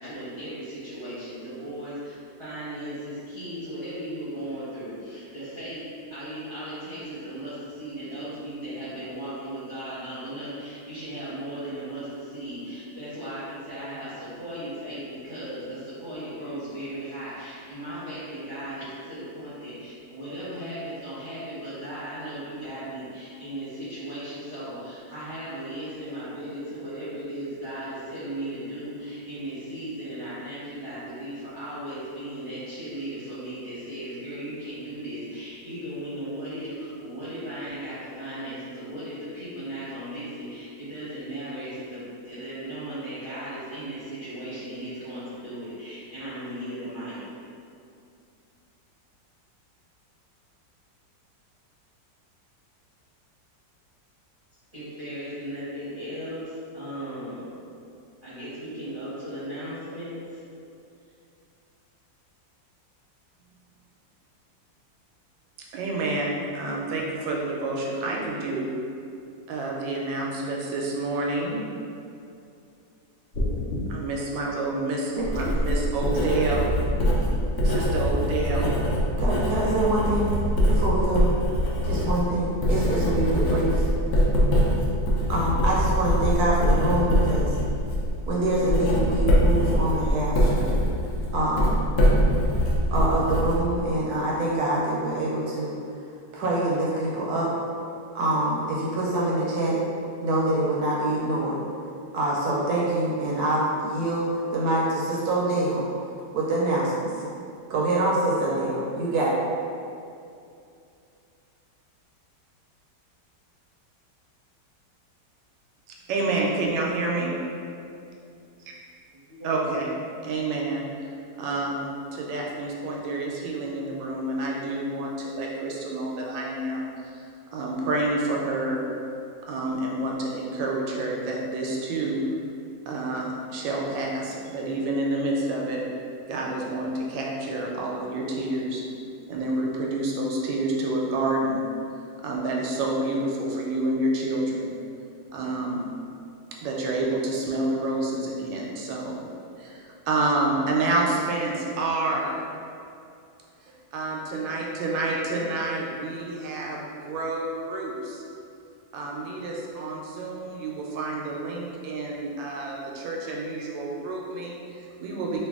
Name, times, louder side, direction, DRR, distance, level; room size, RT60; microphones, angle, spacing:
voice 1, 0.0-5.9 6.1-47.2 54.7-57.7 58.2-60.4 119.3-119.7, right 1 dB, 40° right, -12 dB, 0.8 m, -36 dB
voice 2, 65.7-68.7 69.5-71.6 73.9-76.7 77.6-78.7 115.9-117.4 119.4-119.9 120.2-121.1 121.4-121.8 122.1-128.8 129.5-132.2 132.9-135.8 136.3-138.8 139.3-141.6 142.2-144.7 145.3-145.8 146.5-149.2 149.6-152.4 153.6-158.2 158.9-165.5, right 2 dB, 90° right, -2 dB, 1.3 m, -28 dB
sound 1, 73.3-73.8, left 1 dB, 85° left, 0.6 m, -27 dB
Writing, 75.2-94.0, equal, 65° left, 1.0 m, -23 dB
voice 3, 79.2-80.3 80.7-81.3 81.8-83.9 85.3-87.6 88.3-90.5 91.3-91.7 92.9-95.7 96.3-97.6 98.1-99.8 100.2-101.6 102.1-105.8 106.3-107.3 107.7-109.4, right 1 dB, 70° right, -5 dB, 1.0 m, -25 dB
3.2 x 2.5 x 3.5 m, 2.5 s
omnidirectional pair, 2.0 m